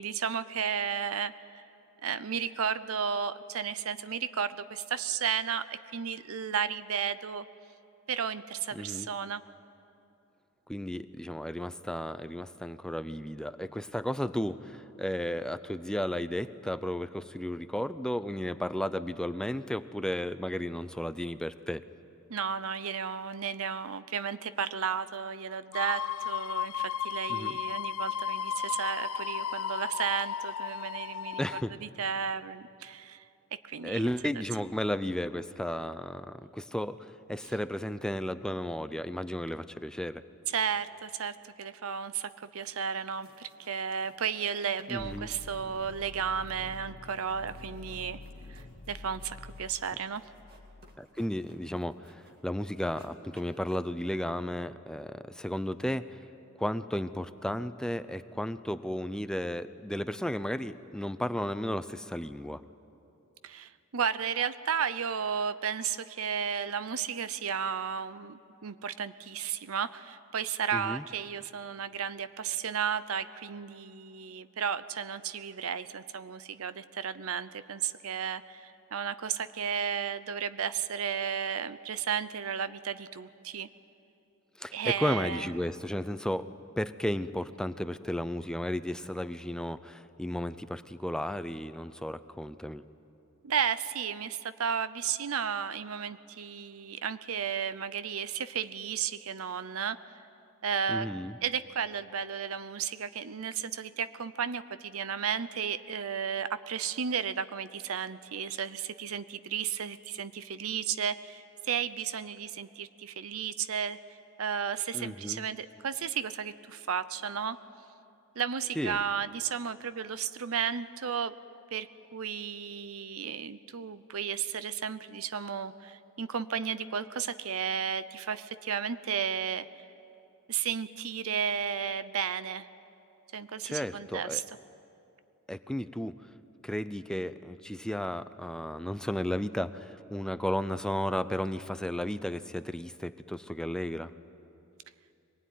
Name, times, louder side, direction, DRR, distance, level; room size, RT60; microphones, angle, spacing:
voice 1, 0.0-1.3 2.0-7.4 8.1-9.4 22.3-31.4 31.8-33.2 33.5-34.0 40.5-48.2 48.5-48.6 48.9-50.2 63.4-83.7 84.7-85.5 93.4-100.0 100.6-101.1 101.4-114.0 114.4-117.6 118.4-121.3 121.7-121.9 122.1-129.7 130.5-132.7 133.3-134.4, right 7 dB, 70° right, 14 dB, 0.7 m, -33 dB
voice 2, 8.7-9.1 10.7-21.8 27.3-27.5 31.4-31.7 33.8-40.2 44.9-45.3 51.0-56.2 56.6-62.6 70.7-71.0 84.6-86.5 86.8-92.8 100.9-101.4 114.9-115.4 118.8-119.0 133.6-134.4 135.5-136.1 136.6-144.1, equal, 5° left, 12 dB, 0.6 m, -34 dB
sound 1, 25.7-31.6, left 8 dB, 70° left, 0.6 m, -34 dB
sound 2, 42.3-42.9 43.2-44.5 44.8-52.5 52.8-54.1, right 1 dB, 50° right, 2.4 m, -61 dB
sound 3, 45.0-51.0, left 2 dB, 50° left, 1.0 m, -47 dB
24.0 x 19.5 x 9.4 m, 2.7 s
head